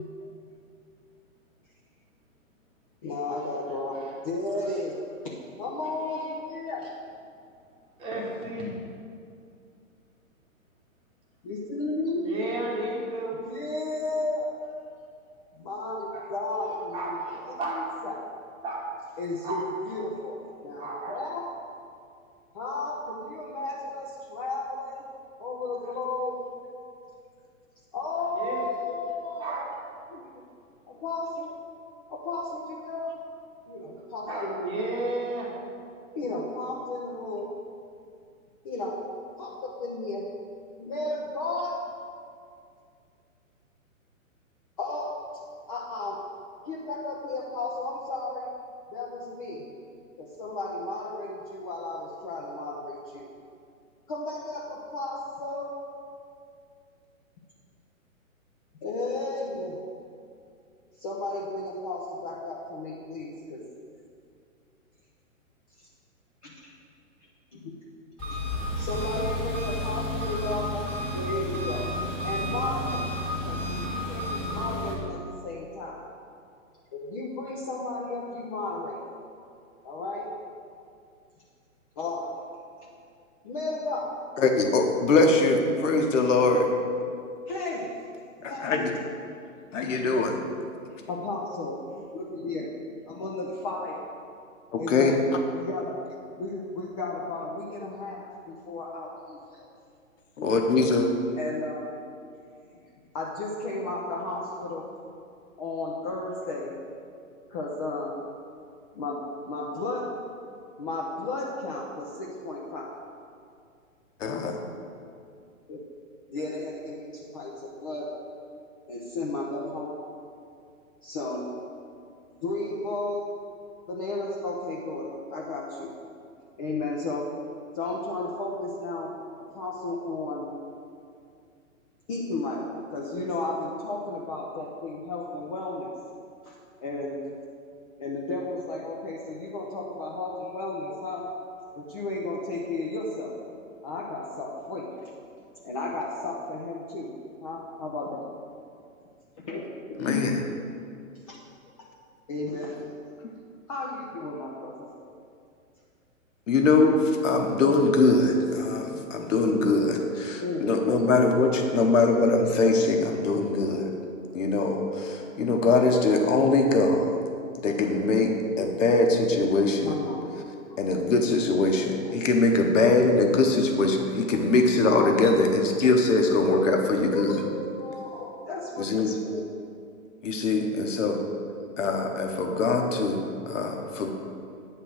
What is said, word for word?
Is so beautiful. Now, huh? Can you imagine us traveling over the globe? Oh, Apostle, Apostle Janelle, you know, Apostle, yeah, you know, popped in the room, you know, popped up in here. Man of God, oh, uh-uh, get back up here, Apostle. I'm sorry. That was me, because somebody moderated you while I was trying to moderate you. Come back up, Apostle. Amen. Somebody bring Apostle back up for me, please, because somebody bring Apostle up. There you go. And Martha, you moderate at the same time. If you bring somebody up, you moderate. All right? All right. Man of God. Hey, oh, bless you. Praise the Lord. Hey. How, how you doing? Apostle, look at here. I'm under the fire. Okay. We got, we, we've got about a week and a half before our event. Lord Jesus. And uh, I just came out of the hospital on Thursday because uh, my my blood my blood count was six point five. Uh-huh. Yeah, they had to give me two pints of blood and send my blood home. So three full bananas. Okay, good. I got you. Amen. So so I'm trying to focus now, Apostle, on eating right, because you know I've been talking about that thing, health and wellness, and and the devil's like, okay, so you're gonna talk about health and wellness, huh? But you ain't gonna take care of yourself. I got something for you, and I got something for him too, huh? How about that? Man. Amen. How you doing, my brother? You know, I'm doing good. Uh, I'm doing good. Mm-hmm. No, no matter what, you, no matter what I'm facing, I'm doing good. You know, you know, God is the only God that can make a bad situation and a good situation. He can make a bad and a good situation. He can mix it all together and still say it's gonna work out for you good. You see, you see, and so, uh, and for God to, uh, for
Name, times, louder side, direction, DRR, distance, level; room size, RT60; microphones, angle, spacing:
voice 1, 3.0-4.0 4.2-5.0 5.6-6.9 11.4-12.3 13.4-14.5 15.5-17.2 17.4-18.2 19.2-21.4 22.5-25.0 25.4-26.4 27.9-29.5 30.1-30.5 30.9-31.5 32.1-33.1 33.7-34.7 36.1-37.5 38.6-39.0 39.4-40.2 40.8-41.8 44.8-45.1 45.7-46.2 46.7-48.5 48.9-49.7 50.2-53.3 54.1-55.7 58.8-59.8 61.0-63.6 66.4-66.7 67.5-67.7 68.3-68.4 68.7-71.9 72.2-73.0 73.3-76.0 76.9-79.2 79.8-80.3 82.0-82.3 83.4-84.1 87.5-87.9 88.4-88.9 90.9-91.8 92.1-94.1 94.7-95.2 95.5-96.0 96.4-99.7 100.4-100.6 101.4-101.8 102.7-102.8 103.1-104.9 105.6-106.8 107.5-108.2 108.9-109.2 109.5-110.1 110.8-112.9 115.7-115.8 116.3-118.1 118.9-119.9 121.0-121.5 122.3-123.3 123.9-125.9 126.6-127.3 127.7-129.1 129.5-130.5 132.1-132.6 132.9-135.9 136.4-136.5 136.8-137.2 138.0-141.2 141.8-143.3 143.8-144.9 145.6-147.1 147.4-148.2 149.4-150.3 151.3-151.4 152.3-152.8 153.7-154.9 160.4-161.0 169.4-169.5 169.8-170.3 170.6-170.8 172.0-173.1 174.3-174.5 174.9-175.3 176.2-176.3 176.6-176.7 177.1-179.0 179.3-179.5, left 2 dB, 25° left, -4 dB, 0.5 m, -33 dB
voice 2, 8.0-8.7 12.2-13.4 16.1-16.2 16.9-17.8 18.6-18.8 19.4-19.6 20.8-21.2 25.8-25.9 28.3-28.6 29.4-29.7 34.3-35.5, right 2 dB, 15° right, -4 dB, 1.1 m, -32 dB
Engine, 68.2-74.9, left 1 dB, 5° left, 1.4 m, -31 dB
voice 3, 84.4-86.7 88.4-88.9 89.7-90.4 94.7-95.1 100.4-101.1 114.2-114.6 150.0-150.3 156.5-163.9 164.3-167.1 167.6-169.9 170.8-177.4 178.8-179.1 180.2-181.2 181.8-184.1, left 3 dB, 65° left, 3 dB, 1.1 m, -22 dB
8.9 x 3.3 x 6.3 m, 2.4 s
hypercardioid pair, 145°, 41 cm